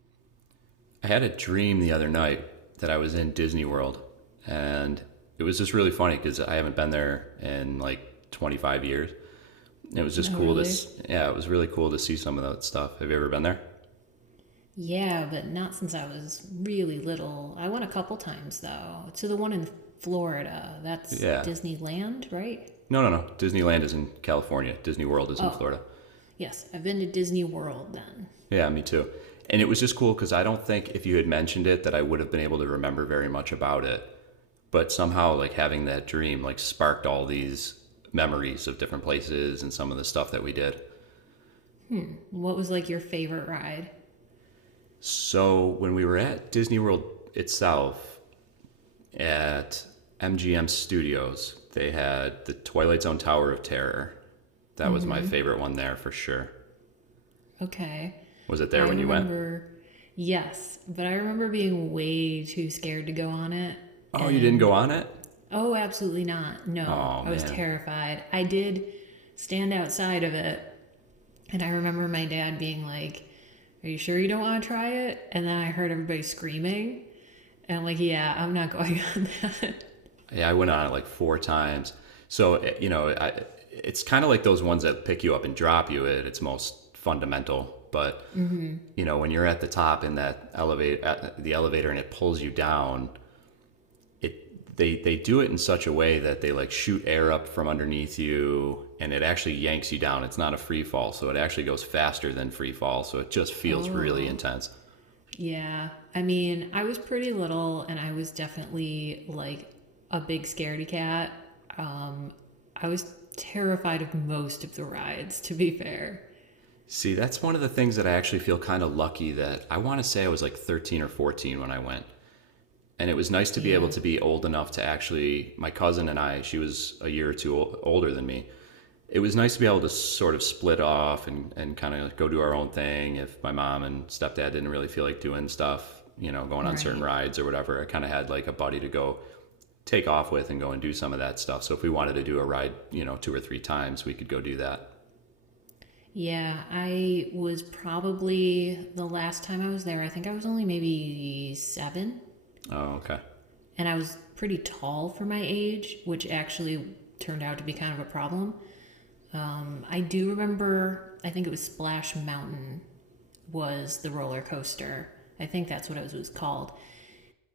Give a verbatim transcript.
I had a dream the other night that I was in Disney World, and it was just really funny because I haven't been there in like twenty-five years. It was just oh, cool really? to, yeah, it was really cool to see some of that stuff. Have you ever been there? Yeah, but not since I was really little. I went a couple times though, to the one in Florida. That's yeah. Disneyland, right? No, no, no. Disneyland is in California. Disney World is oh. in Florida. Yes, I've been to Disney World then. Yeah, me too. And it was just cool because I don't think if you had mentioned it that I would have been able to remember very much about it. But somehow like having that dream like sparked all these memories of different places and some of the stuff that we did. Hmm. What was like your favorite ride? So when we were at Disney World itself, at M G M Studios, they had the Twilight Zone Tower of Terror. That mm-hmm. was my favorite one there for sure. Okay. Was it there I when you remember, went? Yes, but I remember being way too scared to go on it. Oh, and... you didn't go on it? Oh, absolutely not. No, oh, I was man. terrified. I did stand outside of it, and I remember my dad being like, "Are you sure you don't want to try it?" And then I heard everybody screaming, and I'm like, "Yeah, I'm not going on that." Yeah, I went on it like four times. So, you know, I, it's kind of like those ones that pick you up and drop you at its most fundamental. But, mm-hmm. you know, when you're at the top in that elevate, at the elevator and it pulls you down, it they they do it in such a way that they like shoot air up from underneath you and it actually yanks you down. It's not a free fall, so it actually goes faster than free fall. So it just feels oh. really intense. Yeah. I mean, I was pretty little and I was definitely like a big scaredy cat. Um, I was terrified of most of the rides, to be fair. See, that's one of the things that I actually feel kind of lucky that I want to say I was like thirteen or fourteen when I went. And it was nice to be yeah. able to be old enough to actually, my cousin and I, she was a year or two old, older than me. It was nice to be able to sort of split off and, and kind of go do our own thing. If my mom and stepdad didn't really feel like doing stuff, you know, going on right. certain rides or whatever, I kind of had like a buddy to go take off with and go and do some of that stuff. So if we wanted to do a ride, you know, two or three times, we could go do that. Yeah, I was probably, the last time I was there, I think I was only maybe seven. Oh, okay. And I was pretty tall for my age, which actually turned out to be kind of a problem. Um, I do remember, I think it was Splash Mountain was the roller coaster. I think that's what it was, it was called.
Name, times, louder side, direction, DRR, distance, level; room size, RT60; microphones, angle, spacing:
voice 1, 1.0-2.4 2.8-4.0 4.4-5.0 5.4-8.0 8.3-9.5 9.8-13.6 21.1-21.5 22.9-25.8 28.5-34.0 34.7-37.7 38.1-40.8 45.0-47.0 47.3-48.2 49.1-49.9 50.2-54.1 54.8-56.5 58.5-59.3 64.1-65.1 66.8-67.6 80.3-88.4 89.0-93.1 94.2-104.7 116.9-122.0 123.0-139.4 139.9-144.8 152.6-153.2, right 7 dB, 70° right, 14 dB, 1.2 m, -27 dB
voice 2, 10.2-10.8 14.8-19.7 20.0-22.6 25.4-25.6 26.4-28.3 41.9-43.9 54.8-55.3 57.6-58.1 58.7-59.6 60.2-63.8 64.2-64.7 65.5-68.8 69.4-70.6 71.5-73.1 73.8-77.0 77.7-79.7 88.3-88.8 103.7-104.3 105.4-109.6 110.1-111.3 111.7-112.3 112.8-113.0 113.4-116.2 123.6-123.9 136.6-137.0 146.1-152.2 153.8-156.9 157.2-158.5 159.3-162.8 163.5-165.1 165.4-167.2, right 1 dB, 5° right, 8 dB, 1.9 m, -30 dB
27.5 x 21.0 x 6.3 m, 1.0 s
omnidirectional pair, 1.2 m